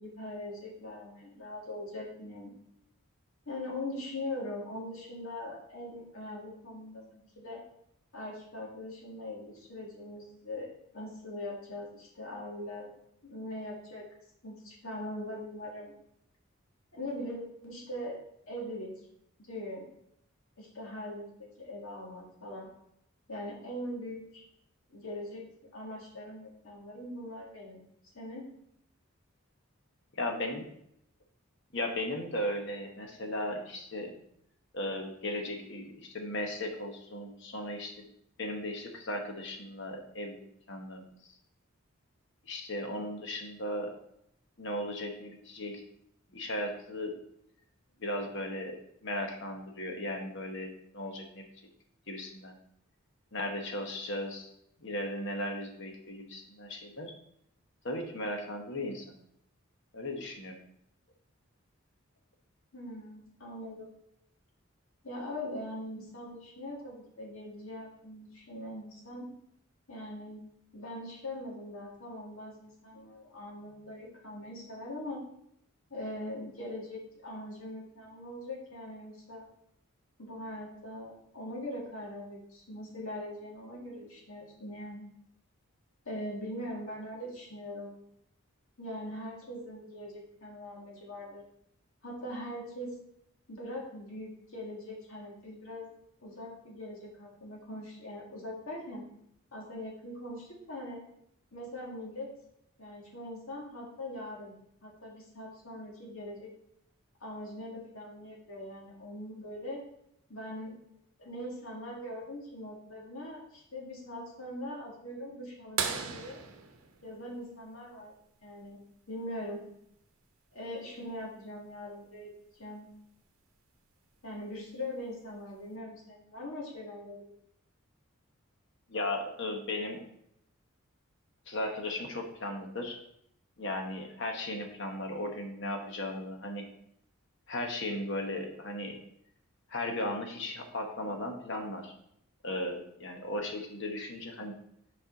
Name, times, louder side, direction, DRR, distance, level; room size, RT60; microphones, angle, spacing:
voice 1, 0.0-2.5 3.5-7.6 8.1-10.7 10.9-12.9 13.2-14.0 14.4-15.9 16.9-18.2 18.5-19.0 19.5-19.8 20.6-22.7 23.3-24.4 24.9-25.4 25.7-27.8 28.1-28.5 62.7-63.9 65.0-69.4 69.9-70.4 70.7-75.3 75.9-79.5 80.2-85.1 86.1-88.0 88.8-91.4 92.0-93.0 93.5-95.9 96.2-99.1 99.5-101.0 101.5-102.3 102.8-106.5 107.2-109.8 110.3-110.8 111.2-116.4 117.0-118.1 118.4-119.6 120.5-122.3 122.6-122.9 124.2-127.4, left 1 dB, 75° left, -3 dB, 2.0 m, -41 dB
voice 2, 30.1-30.6 31.7-34.1 34.7-37.9 38.4-41.2 42.4-43.9 44.6-45.8 46.3-47.1 48.0-48.8 49.0-51.4 52.1-52.5 53.3-54.5 54.8-57.1 57.8-59.2 59.9-60.6 128.9-130.1 131.5-133.0 133.6-136.6 137.5-139.0 139.7-141.9 142.4-144.6, left 1 dB, 55° left, 3 dB, 1.1 m, -36 dB
sound 1, 115.8-118.2 120.2-120.3 122.5-122.6 124.3-124.6 125.4-125.5, right 6 dB, 75° right, 0.8 m, -36 dB
5.5 x 5.4 x 3.9 m, 0.73 s
head